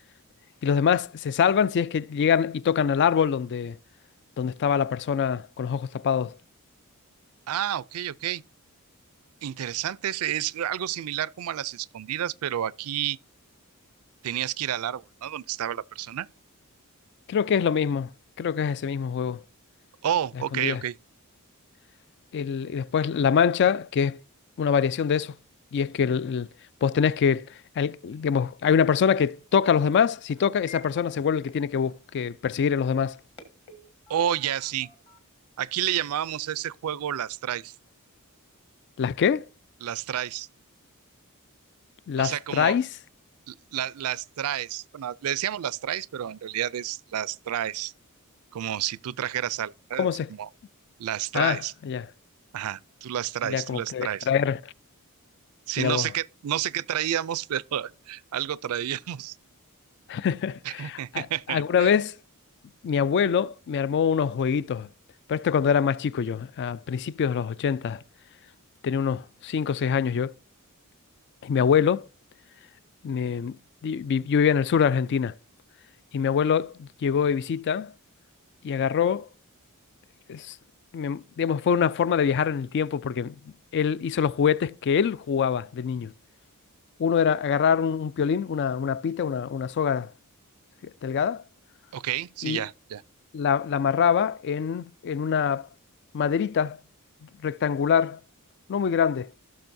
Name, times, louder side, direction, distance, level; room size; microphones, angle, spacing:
voice 1, 0.6-3.8 4.4-6.3 17.3-18.1 18.4-19.4 20.5-20.8 22.3-24.2 24.6-25.3 25.7-26.5 26.8-27.5 27.8-33.2 39.0-39.4 42.1-42.9 50.0-50.3 51.3-52.1 53.4-54.7 55.8-56.1 60.1-62.1 62.8-64.9 65.3-68.0 68.8-70.3 71.4-72.1 73.0-73.6 73.8-75.3 76.1-77.9 78.6-79.3 80.3-80.5 80.9-83.4 83.7-86.1 87.0-90.1 90.8-91.4 92.4-92.6 93.3-95.7 96.1-96.8 97.4-98.2 98.7-99.3, left 7 dB, 50° left, 0.3 m, -24 dB
voice 2, 7.5-8.4 9.4-13.2 14.2-16.3 20.0-20.9 34.1-34.9 35.6-37.7 39.8-40.5 42.2-42.7 43.5-47.9 48.5-50.5 51.0-51.7 52.5-54.3 55.7-59.3 60.6-61.9 91.9-93.0, right 10 dB, 70° right, 0.4 m, -30 dB
sound 1, 29.4-36.4, left 4 dB, 25° left, 1.5 m, -54 dB
16.5 x 6.2 x 2.6 m
head